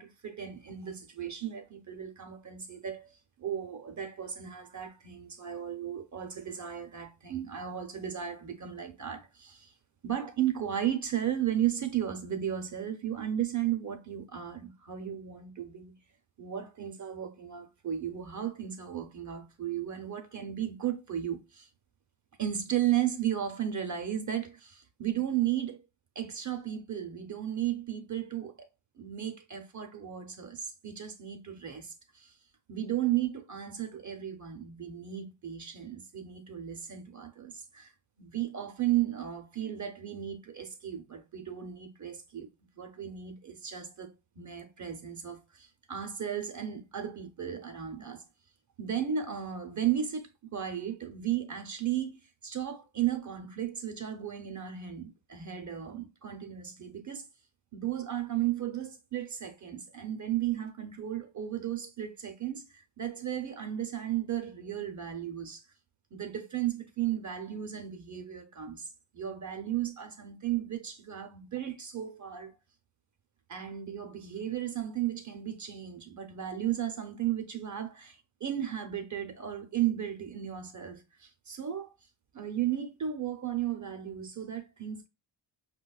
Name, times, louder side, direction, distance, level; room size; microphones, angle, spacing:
voice 1, 0.0-3.1 3.4-9.7 10.0-15.9 16.4-21.7 22.4-25.8 26.2-28.7 29.0-32.3 32.7-37.9 38.2-42.5 42.7-48.2 48.8-57.2 57.7-65.6 66.1-68.9 69.1-72.6 73.5-81.9 82.3-85.1, right 11 dB, 35° right, 0.6 m, -34 dB
4.9 x 2.2 x 2.3 m
cardioid pair, 75°, 49 cm